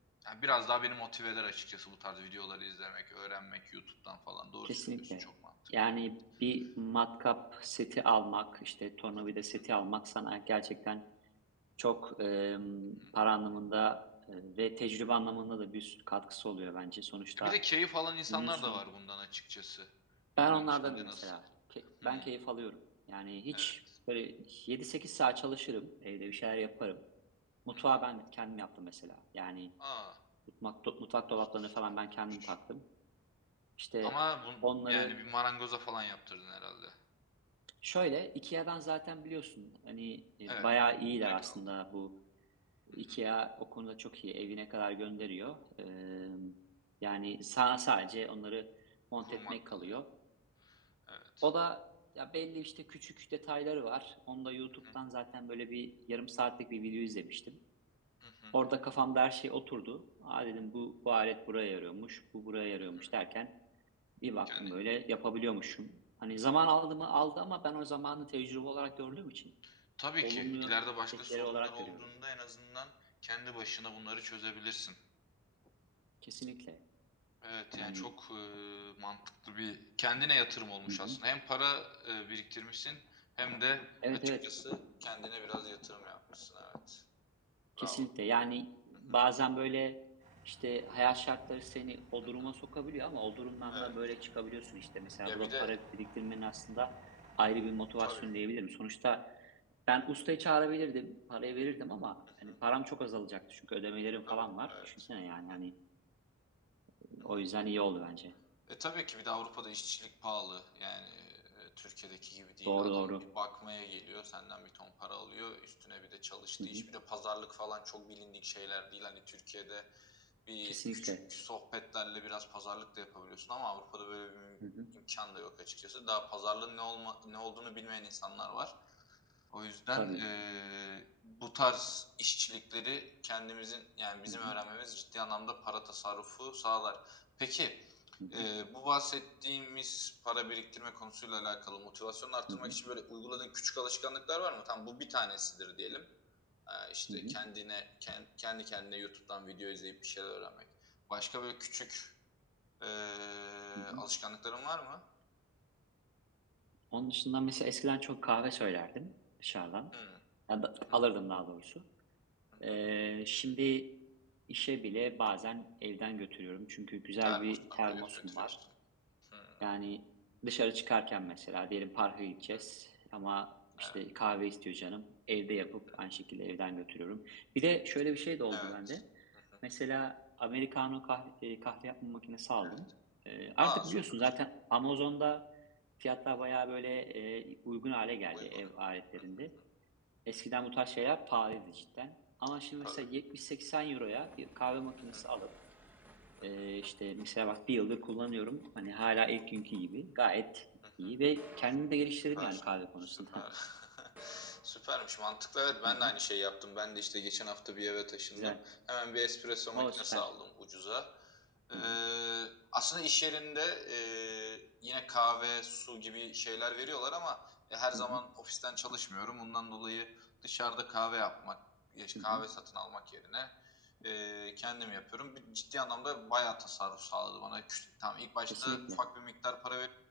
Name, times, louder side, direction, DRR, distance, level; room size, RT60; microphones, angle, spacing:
voice 1, 0.2-5.5 17.4-19.9 20.4-21.3 22.0-22.2 23.5-23.7 27.7-27.8 29.8-30.2 31.6-31.7 32.4-32.6 34.0-37.0 40.5-40.7 41.2-41.5 43.1-43.2 49.2-49.9 50.7-50.8 51.1-51.2 54.8-54.9 58.2-58.5 63.0-63.1 64.5-64.7 69.6-72.9 73.2-75.0 77.4-87.0 87.8-88.0 92.4-92.5 93.7-94.0 95.2-95.8 98.0-98.2 102.5-102.6 104.3-105.1 105.5-105.6 108.7-113.1 113.4-124.6 124.9-128.7 129.5-138.0 138.3-146.0 146.7-152.1 152.8-155.0 159.9-160.2 162.7-162.8 167.2-167.6 167.9-168.0 168.4-168.7 169.3-169.6 172.5-172.6 173.8-174.0 178.5-178.7 182.6-182.7 183.6-183.9 188.3-188.6 192.8-193.1 195.1-195.2 196.6-196.7 201.0-201.1 202.4-202.6 203.0-211.4 211.7-221.6 221.9-223.7 224.0-229.9, left 4 dB, 20° left, 13 dB, 0.6 m, -41 dB
voice 2, 4.6-5.3 5.7-11.0 11.8-14.0 14.3-17.5 18.3-18.8 20.4-21.4 21.7-22.8 23.1-23.8 24.1-27.0 27.7-29.7 30.6-32.8 33.8-34.1 34.6-35.1 37.8-42.1 42.9-46.5 47.0-48.7 49.1-50.0 51.4-51.8 52.2-57.6 58.5-63.5 64.2-69.4 70.2-70.7 71.3-72.1 76.3-76.8 77.7-78.1 80.9-81.2 84.0-84.4 87.8-90.0 90.5-95.8 96.2-96.9 97.4-99.5 99.9-105.7 107.1-108.3 112.6-113.2 116.6-116.9 120.6-121.2 124.6-124.9 130.0-130.2 134.3-134.5 138.2-138.4 142.5-142.7 147.1-147.4 153.8-154.0 156.9-159.1 159.4-159.9 160.5-161.8 162.6-163.9 164.5-168.6 169.6-170.0 170.4-173.5 173.8-179.0 179.6-182.9 183.3-185.4 186.0-189.5 190.3-192.1 192.4-195.5 196.4-200.6 201.0-203.4 208.4-208.6 209.8-210.2 211.7-212.0 217.9-218.0 222.1-222.4 228.5-229.0, right 6 dB, 65° right, 16 dB, 0.5 m, -36 dB
sound 1, 90.2-98.4, right 2 dB, 35° right, 2.3 m, -58 dB
sound 2, 193.1-203.4 204.0-205.5, right 1 dB, 10° right, 1.1 m, -61 dB
27.0 x 9.1 x 4.1 m, 0.90 s
head